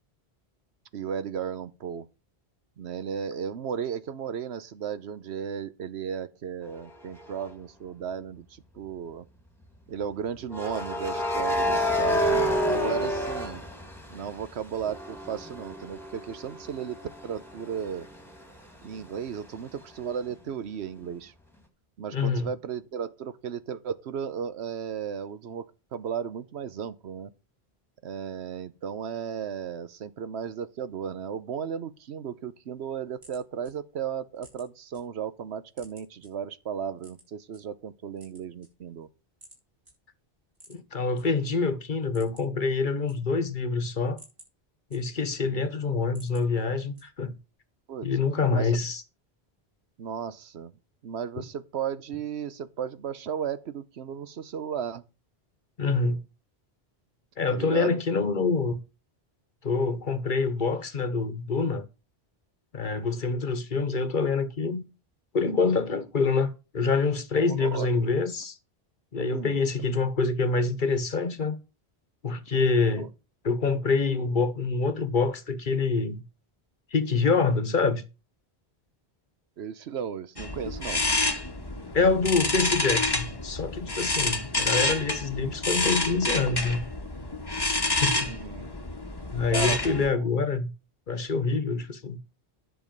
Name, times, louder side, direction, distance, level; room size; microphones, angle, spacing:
voice 1, 0.9-2.1 2.8-9.3 9.9-13.6 14.1-18.1 18.8-21.3 22.0-25.7 25.9-27.3 28.0-39.1 45.4-45.6 47.9-48.1 48.5-48.8 50.0-50.7 51.0-55.0 57.5-58.0 67.4-67.9 69.3-69.6 72.9-73.1 79.6-81.0 88.2-88.7 89.5-90.3, right 8 dB, 85° right, 1.1 m, -35 dB
sound 1, 7.2-7.4 10.5-14.4 14.8-18.4, equal, ahead, 1.8 m, -29 dB
voice 2, 22.1-22.5 40.7-44.2 44.9-47.3 48.0-49.0 55.8-56.2 57.4-58.8 59.6-61.9 62.7-64.8 65.3-68.6 69.1-71.6 72.2-73.1 73.4-76.2 76.9-78.0 81.9-86.8 88.0-88.3 89.3-90.7 91.1-92.2, left 4 dB, 50° left, 1.2 m, -26 dB
FX dino light pen, 33.1-35.0 35.4-36.3 37.0-37.6 38.1-39.0 39.4-39.6 39.8-39.9 40.5-41.2 41.6-41.7 42.0-42.6 42.9-43.6 43.9-45.4 45.8-46.4 46.9-47.4, right 1 dB, 55° right, 5.2 m, -54 dB
sound 2, 80.4-90.1, left 2 dB, 25° left, 1.1 m, -28 dB
10.5 x 6.3 x 5.2 m
omnidirectional pair, 1.1 m